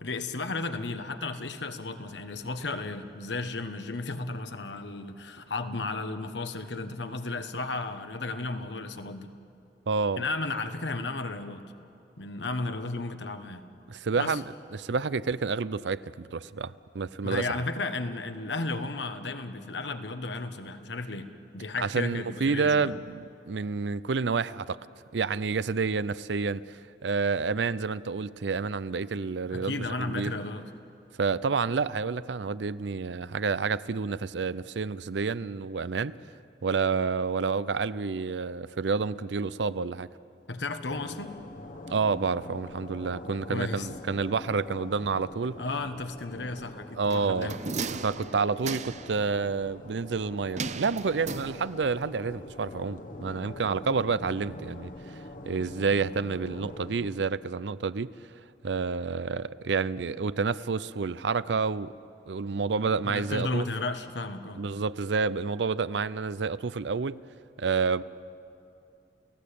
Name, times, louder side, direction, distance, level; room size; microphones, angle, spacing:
voice 1, 0.0-9.3 10.2-11.6 12.2-13.7 14.2-14.4 17.2-21.3 21.5-22.9 29.5-30.7 40.5-41.4 43.5-43.9 45.6-47.6 63.0-64.6, left 3 dB, 85° left, 1.3 m, -34 dB
voice 2, 9.9-10.2 13.9-14.4 14.7-17.5 21.8-24.8 25.1-30.3 31.2-36.2 36.6-40.1 41.9-45.6 47.0-47.5 48.0-54.9 55.5-58.1 58.6-61.9 62.3-63.6 64.5-67.2 67.6-68.0, right 4 dB, 85° right, 0.6 m, -29 dB
sound 1, 40.9-57.1, left 1 dB, 50° left, 1.1 m, -44 dB
sound 2, 47.1-49.2 50.6-52.0 52.3-52.4, right 4 dB, 45° right, 0.6 m, -36 dB
30.0 x 16.5 x 8.5 m
head